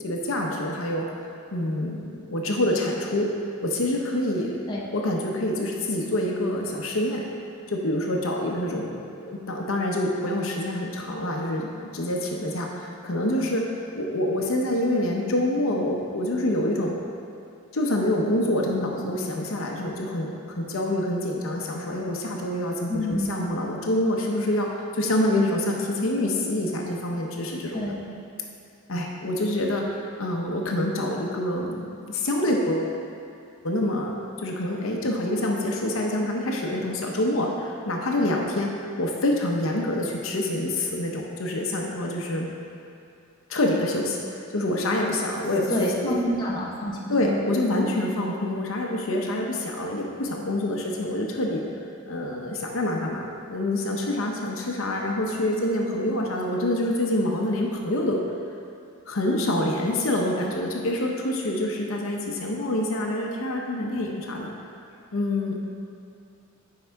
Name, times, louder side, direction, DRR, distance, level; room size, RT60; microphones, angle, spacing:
voice 1, 0.0-1.1 1.5-3.3 3.6-4.5 4.9-7.3 7.7-13.7 13.9-17.0 17.7-27.8 28.9-32.9 33.6-34.2 34.4-38.7 39.0-42.5 43.5-44.2 44.5-46.2 47.1-51.6 52.1-53.2 53.5-58.2 59.1-64.5 65.1-65.6, left 1 dB, 70° left, 0 dB, 0.8 m, -26 dB
voice 2, 22.9-23.4 27.7-28.0 45.7-47.4 47.7-48.0, left 1 dB, 20° left, -5 dB, 0.8 m, -28 dB
9.7 x 4.8 x 3.5 m, 2.6 s
head